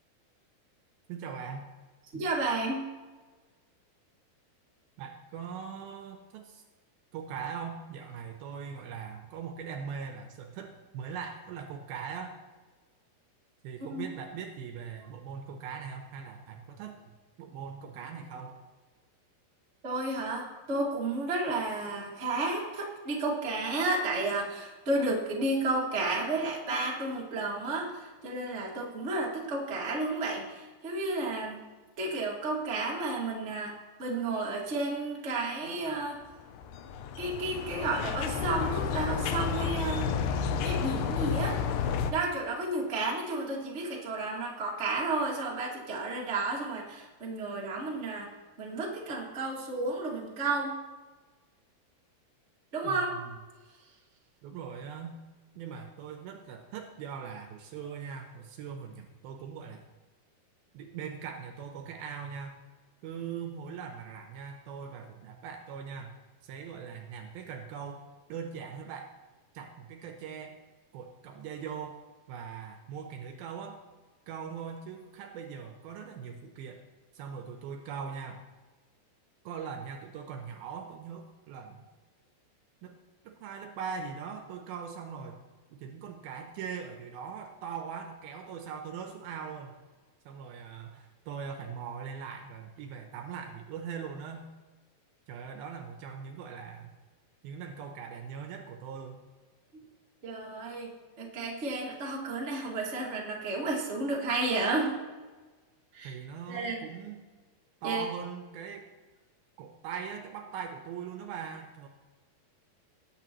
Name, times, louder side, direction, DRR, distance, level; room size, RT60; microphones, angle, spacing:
voice 1, 1.1-1.7 5.0-6.6 7.1-12.3 13.6-17.0 17.4-18.6 52.8-53.3 54.4-55.2 55.6-59.8 60.7-62.6 63.0-66.1 66.4-69.1 69.5-70.6 70.9-72.0 72.3-73.8 74.3-76.8 77.1-78.4 79.5-81.9 82.8-83.0 83.2-85.4 85.7-89.8 90.3-94.5 95.3-96.9 97.4-99.2 106.0-107.2 107.8-108.9 109.6-111.9, right 7 dB, 75° right, 4 dB, 2.5 m, -41 dB
voice 2, 2.1-2.8 13.9-14.0 19.8-31.6 32.0-36.2 37.2-40.1 40.6-41.6 42.1-48.3 48.6-50.8 52.7-53.2 100.2-104.9 105.9-106.1 106.5-106.8 107.8-108.0, right 2 dB, 30° right, -3 dB, 1.4 m, -32 dB
sound 1, 36.3-42.1, left 7 dB, 80° left, 1.9 m, -31 dB
19.5 x 9.1 x 3.0 m, 1.3 s
omnidirectional pair, 4.7 m